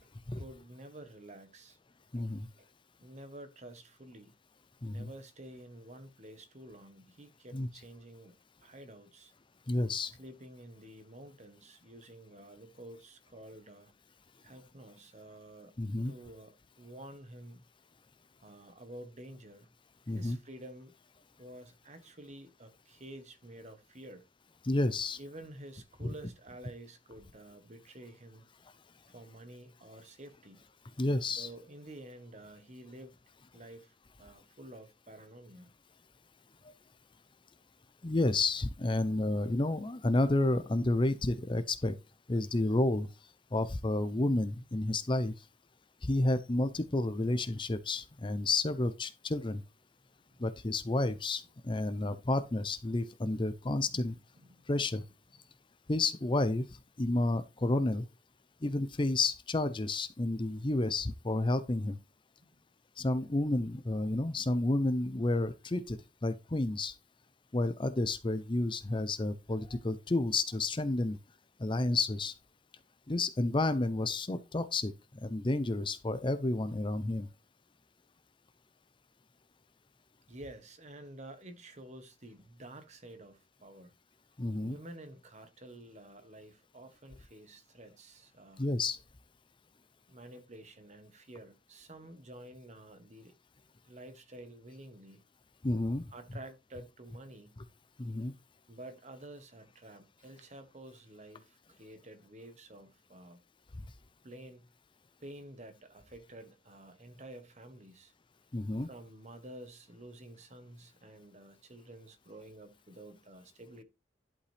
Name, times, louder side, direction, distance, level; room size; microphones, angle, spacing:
voice 1, 0.0-1.8 2.1-2.2 3.0-4.4 4.9-9.3 10.2-13.9 14.4-15.8 16.1-17.6 18.4-19.7 20.1-20.9 21.4-24.2 25.2-28.5 29.1-30.6 31.2-33.2 33.5-35.7 50.3-50.4 53.8-54.6 80.3-83.9 84.6-88.7 90.1-93.4 93.8-95.2 96.1-97.6 98.7-103.4 104.2-104.7 105.2-108.1 108.8-113.8, right 1 dB, 40° right, 1.3 m, -50 dB
voice 2, 2.1-2.5 4.8-5.1 7.5-7.7 9.7-10.1 15.8-16.1 20.1-20.4 24.6-25.2 26.0-26.1 31.0-31.5 36.6-36.7 38.0-42.0 42.3-43.1 43.5-45.3 46.0-49.6 50.4-54.1 54.7-55.0 55.9-56.7 57.0-58.0 58.6-62.0 63.0-66.9 67.5-71.2 71.6-72.3 73.1-74.9 75.2-77.3 84.4-84.8 88.6-89.0 95.6-96.0 98.0-98.3 108.5-108.9, left 2 dB, 25° left, 0.6 m, -30 dB
11.5 x 5.2 x 3.4 m
head